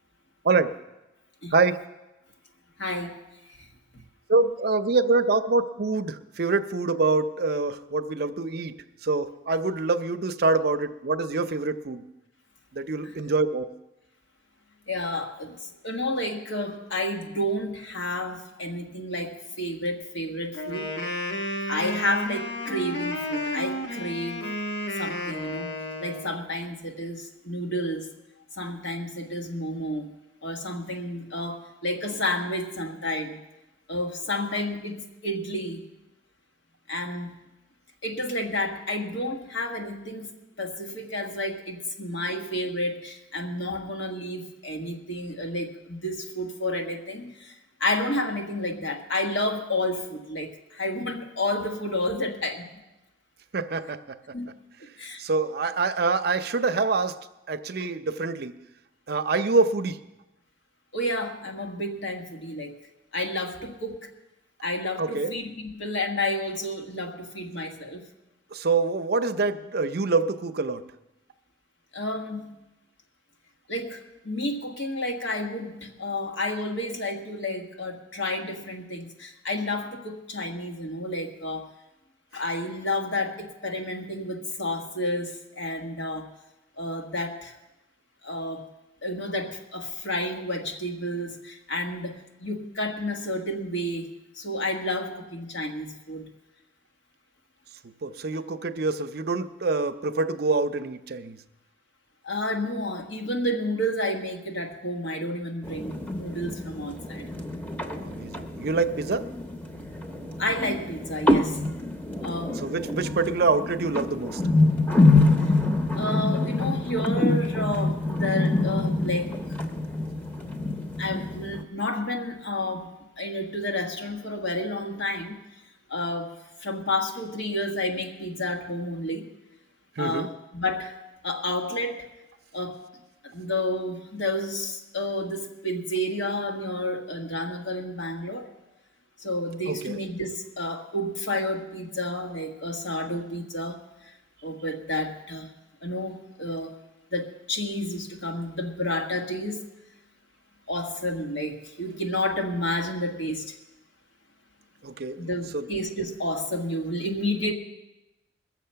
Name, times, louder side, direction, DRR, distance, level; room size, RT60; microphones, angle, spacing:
voice 1, 2.8-3.2 13.0-13.1 14.9-21.0 21.6-24.5 24.9-25.7 26.0-28.1 28.6-30.1 30.4-33.4 33.9-35.8 36.9-37.4 38.0-47.5 47.8-52.7 54.3-54.5 55.0-55.2 60.9-62.8 63.1-64.1 64.6-68.1 71.9-72.5 73.7-81.7 82.3-86.3 86.8-87.5 88.2-88.7 89.0-94.1 94.3-96.3 102.2-107.3 110.4-111.6 112.2-112.5 113.2-113.3 115.9-119.4 121.0-125.4 125.9-126.3 126.6-129.3 130.0-130.9 131.2-132.1 132.5-132.8 133.2-138.5 139.2-144.1 144.4-145.5 145.8-146.8 147.1-149.6 150.7-153.5 155.2-157.5, left 1 dB, 85° left, 3 dB, 1.7 m, -30 dB
voice 2, 4.3-8.8 9.0-12.1 12.7-13.7 53.5-54.0 55.2-57.2 57.5-58.5 59.1-60.0 65.0-65.3 68.5-70.8 98.0-101.4 108.0-109.3 112.6-114.4 130.0-130.3 139.7-140.0 154.8-155.3 155.5-155.7, right 3 dB, 55° right, 11 dB, 0.6 m, -25 dB
Wind instrument woodwind instrument, 20.5-26.4, left 1 dB, 70° left, 1.3 m, -32 dB
sound 1, 105.6-121.6, left 2 dB, 10° left, 0.8 m, -26 dB
21.5 x 7.2 x 5.7 m, 0.99 s
head